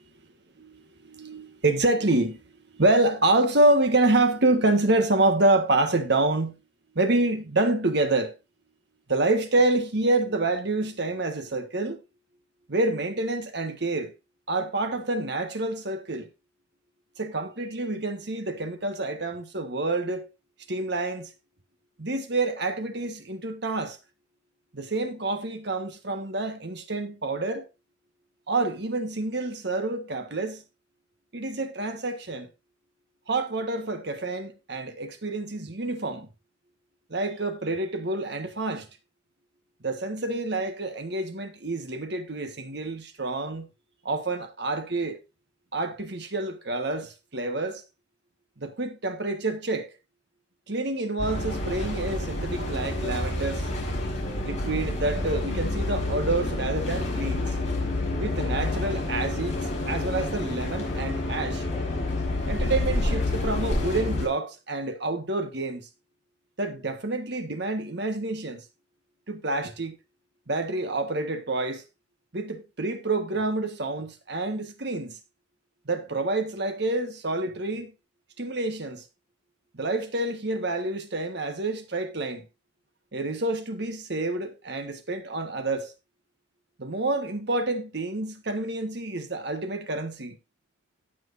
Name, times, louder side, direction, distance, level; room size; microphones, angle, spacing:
voice 1, 1.0-2.4 2.7-6.6 6.9-8.4 9.1-12.0 12.7-14.1 14.5-16.3 17.2-20.3 20.7-21.3 22.0-24.0 24.7-27.7 28.5-30.6 31.3-32.5 33.3-36.3 37.1-38.9 39.8-43.7 44.0-45.2 45.7-47.8 48.6-49.9 50.7-53.7 54.4-57.5 58.2-59.6 59.9-61.7 62.4-65.8 66.6-68.6 69.3-70.0 70.5-71.8 72.3-75.2 75.8-77.9 78.4-79.0 79.7-82.5 83.1-85.9 86.8-90.4, right 2 dB, 60° right, 1.5 m, -27 dB
Karakoy Neighborhood in Istanbul, 51.2-64.3, left 2 dB, 35° left, 5.3 m, -28 dB
18.0 x 6.2 x 2.6 m
head